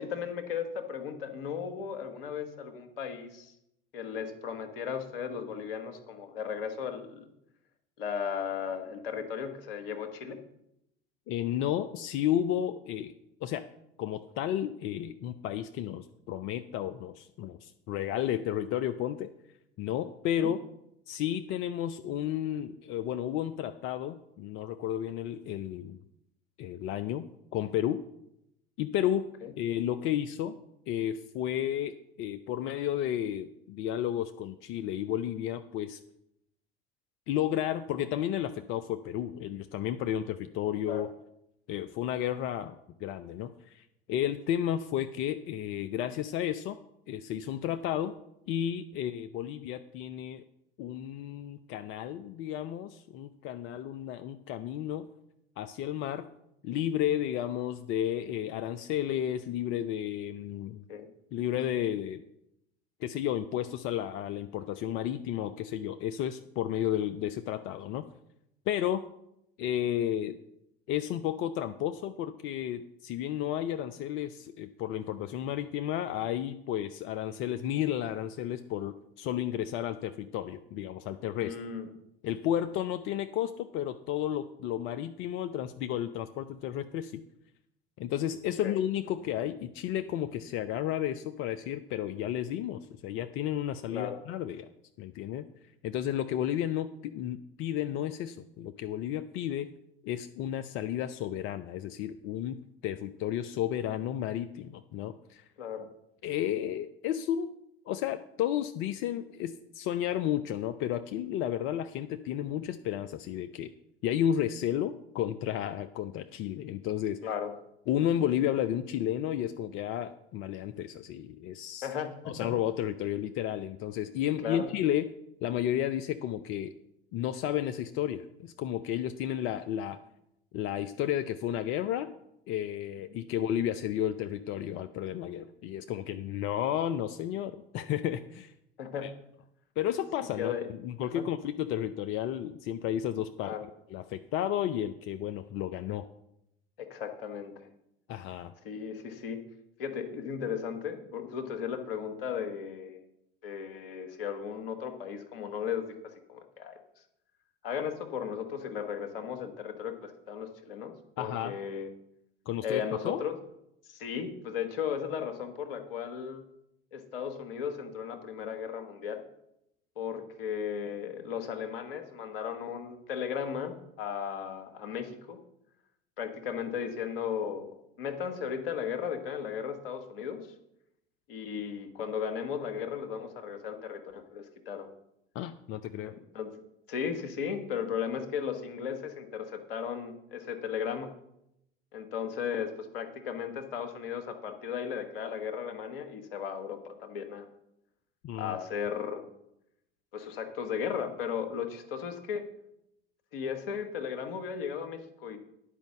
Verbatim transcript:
Y también me queda esta pregunta, ¿no hubo alguna vez algún país que les prometiera a ustedes, los bolivianos, como de regreso el, la- el territorio que se llevó Chile? Eh, no, si hubo, eh, o sea, como tal, eh, un país que nos prometa o nos, nos regale territorio, ponte, no, pero sí tenemos un, eh, bueno, hubo un tratado, no recuerdo bien el, el, el año, con Perú, y Ok, Perú eh, lo que hizo eh, fue, eh, por medio de diálogos con Chile y Bolivia, pues lograr, porque también el afectado fue Perú, ellos también perdieron territorio, claro. eh, fue una guerra grande, ¿no? El tema fue que eh, gracias a eso eh, se hizo un tratado y eh, Bolivia tiene un canal, digamos, un canal, una- un camino hacia el mar libre, digamos, de eh, aranceles, libre de, mm, Ok. libre de, de qué sé yo, impuestos a la, a la importación marítima o qué sé yo. Eso es por medio del- de ese tratado, ¿no? Pero eh, es un poco tramposo porque si bien no hay aranceles eh, por la importación marítima, hay pues aranceles, mil aranceles por solo ingresar al territorio, digamos, al terrestre. Mm, El puerto no tiene costo, pero todo lo, lo marítimo, el trans- digo, el transporte terrestre sí. Entonces, eso es lo ok, único que hay y Chile como que se agarra de eso para decir, pero ya les dimos, o sea, ya tienen una salida al claro. mar, digamos, ¿me entienden? Entonces, lo que Bolivia no pi- pide no es eso, lo que Bolivia pide es una salida soberana, es decir, un territorio soberano marítimo, ¿no? Claro. Eh, es un, o sea, todos dicen es soñar mucho, ¿no? Pero aquí la verdad la gente tiene mucha esperanza, así de que, y hay un recelo contra, contra Chile. Entonces, Claro. uno en Bolivia habla de un chileno y es como que, ah, maleantes, así, es, Ajá. nos han robado territorio literal. Entonces, y en, y en Claro. Chile, la mayoría dice como que no saben esa historia. Es como que ellos tienen la, la, la historia de que fue una guerra eh, y que Bolivia cedió el territorio al perder la guerra. Y es como que, no, no, señor. Pero eso Sí, pasa, ¿no? caray. En cualquier Ajá. conflicto territorial siempre hay esas dos partes, Claro. el afectado y el que, bueno, lo ganó. Exactamente. Ajá. Sí, sí, sí. Fíjate, es interesante. por- Justo te hacía la pregunta de, de si algún otro país como no les dijo así como que, ay, pues hagan esto por nosotros y les regresamos el territorio que les quitaron los chilenos, Ajá. porque ¿Con eh, ustedes a pasó? nosotros, sí, pues de hecho esa es la razón por la cual Estados Unidos entró en la Primera Guerra Mundial, porque los alemanes mandaron un telegrama a, a México prácticamente diciendo, métanse ahorita a la guerra, declaren la guerra a Estados Unidos y cuando ganemos la guerra les vamos a regresar al territorio que les quitaron. Ah, no te creo. Entonces, sí, sí, sí, pero el problema es que los ingleses interceptaron ese telegrama. Entonces, pues prácticamente Estados Unidos a partir de ahí le declara la guerra a Alemania y se va a Europa también a, a Mm, hacer pues sus actos de guerra. Pero lo chistoso es que si ese telegrama hubiera llegado a México y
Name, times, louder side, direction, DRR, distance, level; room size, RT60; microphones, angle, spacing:
voice 1, 0.0-3.5 3.9-7.2 8.0-10.4 20.4-20.5 29.4-29.5 40.9-41.1 60.9-61.1 81.4-81.9 88.6-88.7 93.9-94.2 105.6-105.9 117.2-117.5 121.8-122.4 124.4-124.7 133.1-133.2 138.8-139.1 140.4-140.7 141.1-141.2 143.4-143.6 146.8-147.7 148.6-149.4 149.8-153.0 153.4-156.8 157.6-161.9 162.6-163.4 163.9-166.4 166.9-169.2 170.0-175.4 176.2-180.4 181.3-184.9 186.1-186.5 186.9-191.1 191.9-197.5 198.3-199.2 200.1-202.4 203.3-205.4, left 7 dB, 65° left, 7 dB, 1.4 m, -36 dB
voice 2, 11.3-13.1 13.4-13.7 14.0-19.3 19.8-20.6 21.1-26.0 26.6-27.3 27.5-28.0 28.8-29.3 29.6-30.6 30.9-36.0 37.3-41.1 41.7-46.8 47.1-48.1 48.5-50.4 50.8-55.1 55.6-56.3 56.6-60.8 61.3-62.2 63.0-68.1 68.7-69.0 69.6-70.4 70.9-81.5 82.2-87.2 88.0-94.7 95.0-95.4 95.8-99.7 100.0-102.6 102.8-105.4 106.2-107.5 107.9-113.7 114.0-117.2 117.9-121.9 122.2-125.1 125.4-126.7 127.1-130.0 130.5-132.1 132.5-138.5 139.0-139.1 139.8-143.5 143.9-146.1 148.1-148.5 161.2-161.5 162.5-163.2 185.3-186.1 198.2-198.6, left 11 dB, 40° left, 9 dB, 0.5 m, -32 dB
9.9 x 5.2 x 7.1 m, 0.80 s
figure-of-eight pair, 70°, 31 cm